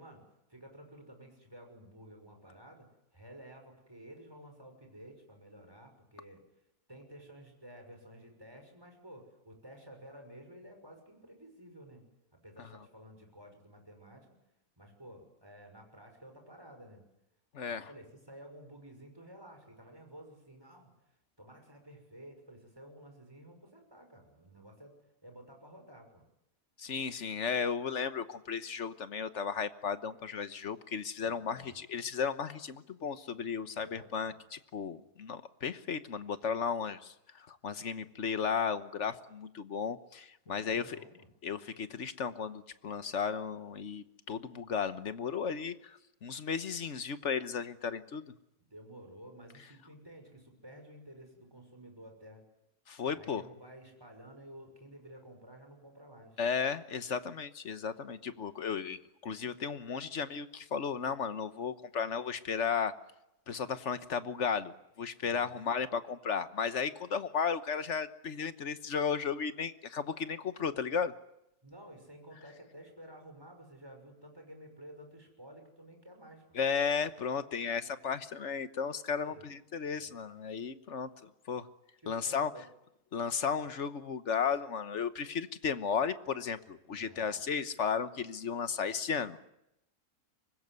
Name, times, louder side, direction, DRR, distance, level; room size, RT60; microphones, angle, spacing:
voice 1, 0.0-6.4 6.9-12.0 12.3-14.3 14.8-17.0 17.7-20.9 21.4-26.2 31.2-31.8 33.7-34.3 40.5-41.3 48.7-52.4 53.1-56.4 65.2-65.5 71.6-76.6 77.7-78.2 79.1-79.4 79.8-80.1 82.0-82.7 83.6-83.7 86.9-87.4, equal, 15° right, 4 dB, 6.1 m, -53 dB
voice 2, 17.5-17.9 26.8-41.0 41.4-48.2 52.9-53.4 56.4-62.9 63.5-71.1 76.5-81.7 82.1-82.5 83.1-89.4, left 6 dB, 50° left, 12 dB, 1.3 m, -34 dB
24.5 x 21.0 x 9.5 m, 0.84 s
omnidirectional pair, 1.7 m